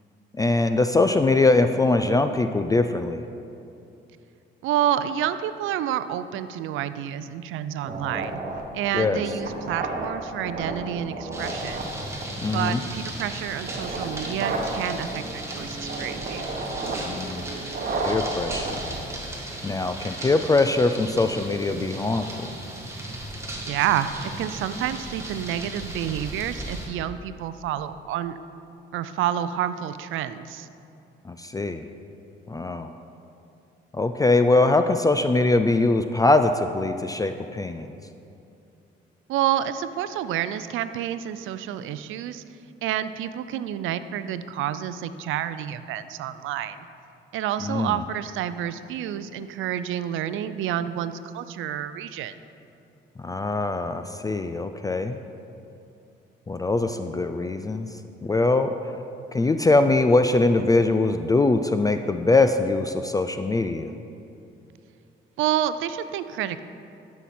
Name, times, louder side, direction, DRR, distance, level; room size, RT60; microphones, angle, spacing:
voice 1, 0.4-3.2 8.9-9.2 12.4-12.8 17.1-17.4 18.0-18.7 19.6-22.5 31.3-31.9 32.5-32.9 33.9-37.9 47.6-48.0 53.2-55.2 56.5-57.9 58.2-58.9 59.3-63.9, left 2 dB, 20° left, 8 dB, 0.3 m, -22 dB
voice 2, 4.6-8.4 8.7-11.8 12.5-16.5 23.7-28.4 28.9-30.7 39.3-42.4 42.8-46.8 47.3-52.3 65.4-66.6, right 11 dB, 85° right, 13 dB, 0.4 m, -29 dB
sound 1, 7.8-19.8, right 2 dB, 45° right, 1.4 m, -33 dB
sound 2, 11.3-26.9, right 1 dB, 15° right, 1.8 m, -36 dB
13.0 x 5.8 x 4.3 m, 2.7 s
cardioid pair, 90°, 20 cm